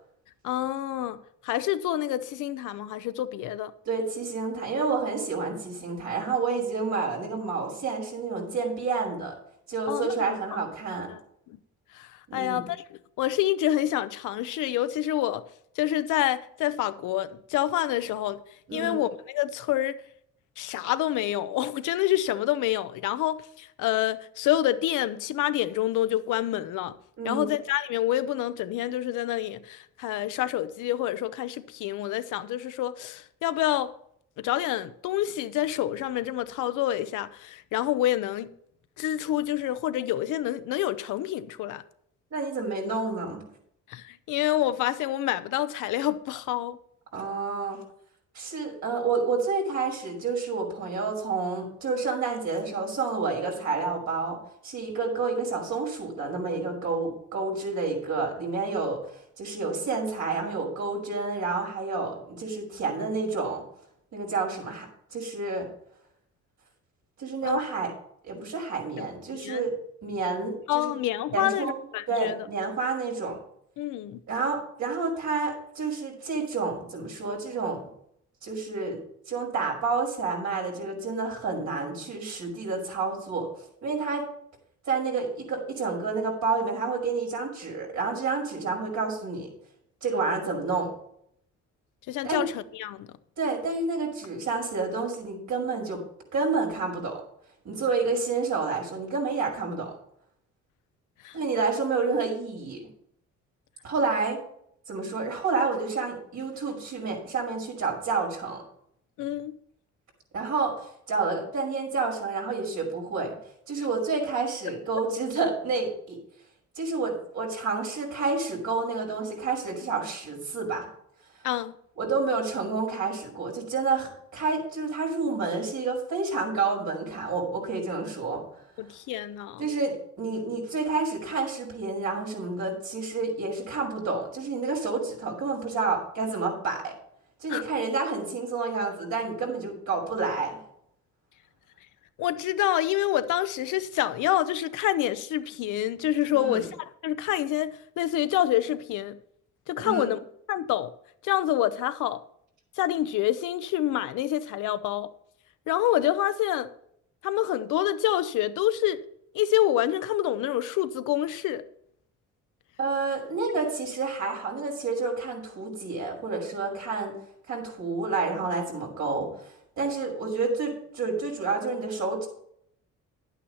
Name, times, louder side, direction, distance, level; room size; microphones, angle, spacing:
voice 1, 0.4-1.2 1.4-3.7 9.9-10.4 11.1-11.2 11.5-11.6 11.9-15.4 15.8-18.4 18.7-20.0 20.6-27.0 27.2-33.9 34.4-38.5 39.0-41.8 43.9-46.8 67.4-67.6 69.0-69.1 69.4-69.7 70.7-72.5 73.8-74.2 92.1-93.1 101.2-101.4 109.2-109.6 121.4-121.8 128.8-129.6 137.5-137.6 142.2-146.7 147.0-149.2 149.7-150.2 150.5-150.9 151.2-152.2 152.8-155.1 155.7-156.7 157.2-159.0 159.3-161.6, left 13 dB, 85° left, 0.8 m, -27 dB
voice 2, 3.9-9.4 9.7-11.1 12.3-12.6 18.7-19.0 27.2-27.5 42.3-43.4 47.1-47.8 48.3-59.0 59.4-63.6 64.1-65.7 67.2-67.9 68.2-69.7 70.0-70.9 71.3-71.8 72.1-73.4 74.3-77.8 78.4-83.5 83.8-84.2 84.9-89.5 90.0-90.9 92.2-92.4 93.4-96.0 96.3-97.2 97.6-99.9 101.3-102.8 103.8-104.4 104.9-108.6 110.3-113.4 113.7-116.2 116.8-120.9 122.0-128.4 129.6-136.9 137.4-140.6 146.3-146.7 149.8-150.1 162.8-167.2 167.5-169.5 169.8-172.3, right 4 dB, 70° right, 5.6 m, -29 dB
11.0 x 9.1 x 4.2 m
cardioid pair, 90°, 30 cm